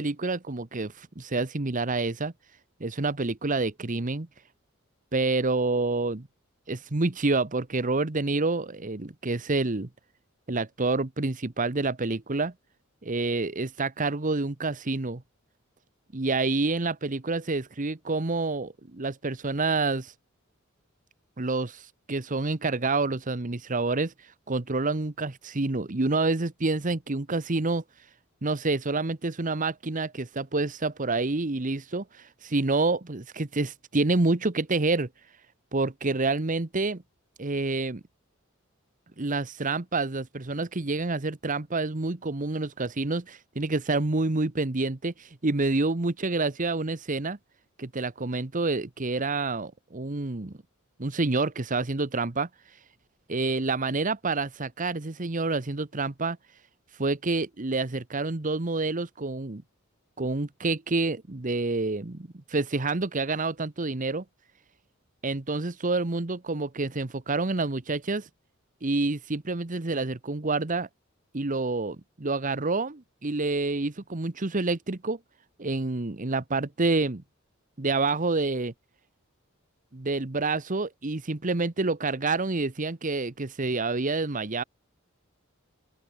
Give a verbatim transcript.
película como que f- sea similar a esa. Es una película de crimen, pero es muy chiva porque Robert De Niro, el, que es el, el actor principal de la película, eh, está a cargo de un casino. Y ahí en la película se describe cómo las personas, los que son encargados, los administradores, controlan un casino. Y uno a veces piensa en que un casino, no sé, solamente es una máquina que está puesta por ahí y listo. Sino, pues es que es- tiene mucho que tejer, porque realmente eh, las trampas, las personas que llegan a hacer trampa es muy común en los casinos, tiene que estar muy, muy pendiente. Y me dio mucha gracia una escena que te la comento, eh, que era un, un señor que estaba haciendo trampa. Eh, la manera para sacar a ese señor haciendo trampa fue que le acercaron dos modelos con, con un queque de festejando que ha ganado tanto dinero. Entonces todo el mundo como que se enfocaron en las muchachas y simplemente se le acercó un guarda y lo, lo agarró y le hizo como un chuzo eléctrico en, en la parte de abajo de, del brazo y simplemente lo cargaron y decían que, que se había desmayado.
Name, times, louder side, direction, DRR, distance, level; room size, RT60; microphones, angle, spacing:
voice 1, 0.0-2.3 2.8-4.3 5.1-6.3 6.7-9.9 10.5-12.5 13.0-15.2 16.1-20.1 21.4-27.8 28.4-35.1 35.7-37.0 37.4-38.0 39.2-47.4 47.8-50.5 51.0-52.5 53.3-56.4 57.0-59.6 60.2-64.2 65.2-68.3 68.8-70.9 71.3-75.2 75.6-77.2 77.8-78.7 79.9-84.6, right 3 dB, 40° right, 1.1 m, -28 dB
open air
head